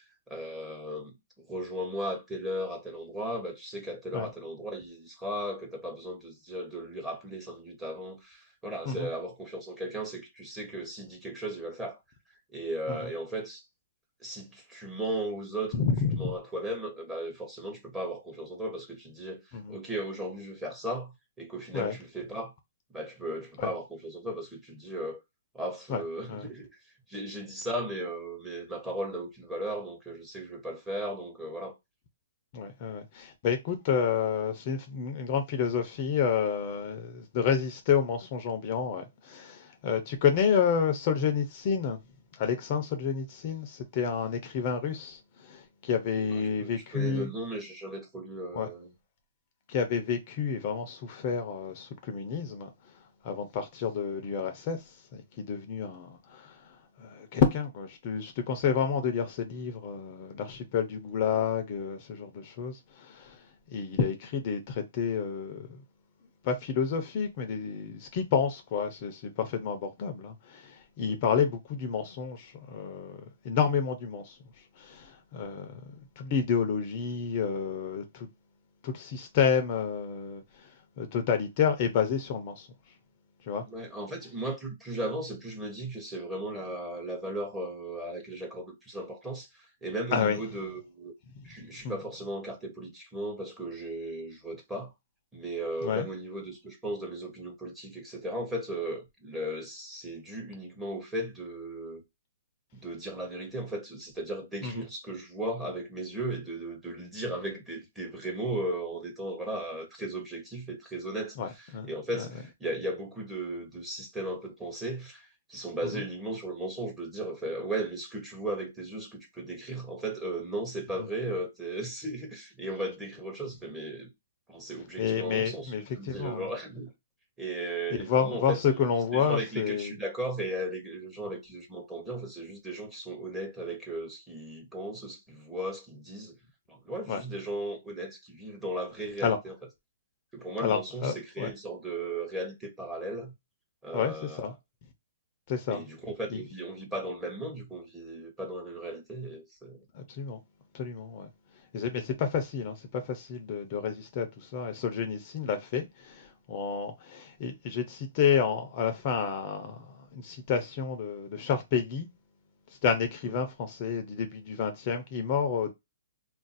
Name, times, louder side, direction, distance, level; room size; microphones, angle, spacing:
voice 1, 0.0-12.0 12.5-13.6 14.2-15.9 16.2-19.4 19.7-22.5 22.9-25.2 25.5-26.7 27.1-31.7 46.3-48.9 71.0-71.2 83.7-89.5 89.8-91.1 91.4-94.9 95.3-102.0 102.7-124.1 124.5-126.9 127.4-128.8 129.1-136.4 136.7-139.5 140.3-143.3 143.8-144.5 145.7-149.8 163.2-163.3, right 1 dB, 10° right, 0.9 m, -36 dB
voice 2, 15.7-16.3 19.5-19.7 21.7-22.0 23.6-23.7 25.9-26.0 26.3-26.5 32.5-42.0 42.4-47.3 48.5-48.7 49.7-52.7 53.2-54.8 55.1-56.5 57.0-62.8 63.1-63.4 63.7-65.8 66.4-74.4 74.8-75.7 76.2-78.3 78.8-80.4 81.0-82.7 83.5-83.7 90.1-90.4 91.8-92.0 95.8-96.1 104.6-104.8 111.4-111.9 112.2-112.3 125.0-126.5 128.0-130.0 137.1-137.2 139.2-139.4 140.6-141.5 143.9-144.5 145.5-145.8 146.3-146.4 149.9-150.4 150.7-151.3 151.7-162.1 162.8-165.7, left 7 dB, 40° left, 0.6 m, -30 dB
2.5 x 2.0 x 3.9 m
hypercardioid pair, 145°, 0 cm